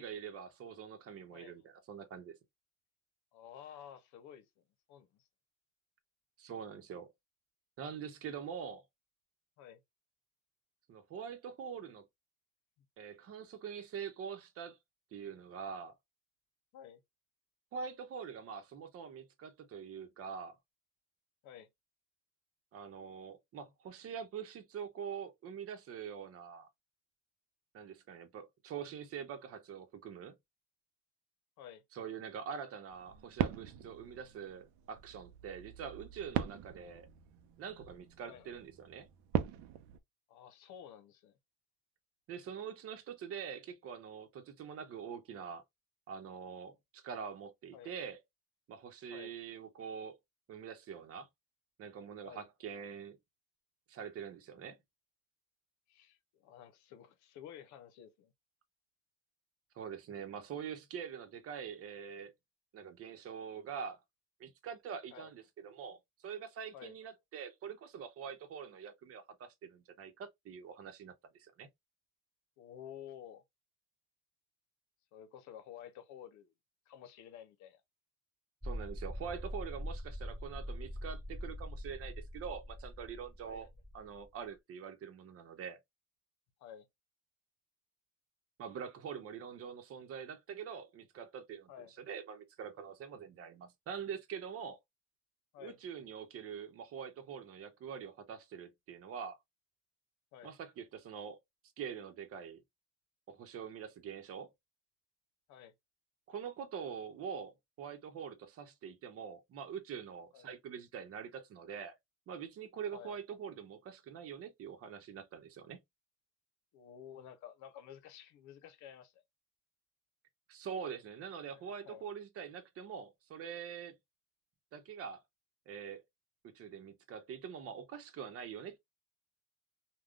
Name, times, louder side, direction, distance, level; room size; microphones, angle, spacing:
voice 1, 0.0-2.3 6.4-7.1 7.8-8.8 10.9-12.0 13.0-14.8 15.1-15.9 17.7-20.6 22.7-26.7 27.7-30.4 31.9-37.1 37.6-39.1 42.3-45.6 46.1-48.2 48.7-50.2 50.5-51.3 51.8-53.2 53.9-54.8 59.7-62.3 62.7-64.0 64.4-71.1 71.4-71.7 78.6-83.7 83.9-85.8 88.6-94.8 95.6-99.4 100.4-101.4 101.8-102.6 103.3-104.5 106.3-112.0 112.3-115.8 120.5-124.0 124.7-125.2 125.7-126.0 126.4-128.8, right 7 dB, 50° right, 0.8 m, -44 dB
voice 2, 3.3-5.2 9.6-9.8 16.7-17.0 21.4-21.7 31.6-31.8 38.3-38.5 40.3-41.3 47.7-48.0 49.1-49.3 52.2-52.4 55.9-58.3 65.1-65.3 66.7-66.9 72.6-73.4 75.1-76.5 76.9-77.8 83.4-83.7 86.6-86.9 91.7-91.9 95.5-95.8 100.3-100.5 105.5-105.7 110.3-110.6 112.9-113.2 116.7-119.2 121.5-122.1, left 9 dB, 75° left, 0.8 m, -52 dB
sound 1, 32.9-40.0, right 11 dB, 75° right, 0.5 m, -40 dB
sound 2, 78.6-84.5, equal, ahead, 0.4 m, -43 dB
3.5 x 2.3 x 2.3 m
cardioid pair, 105°, 29 cm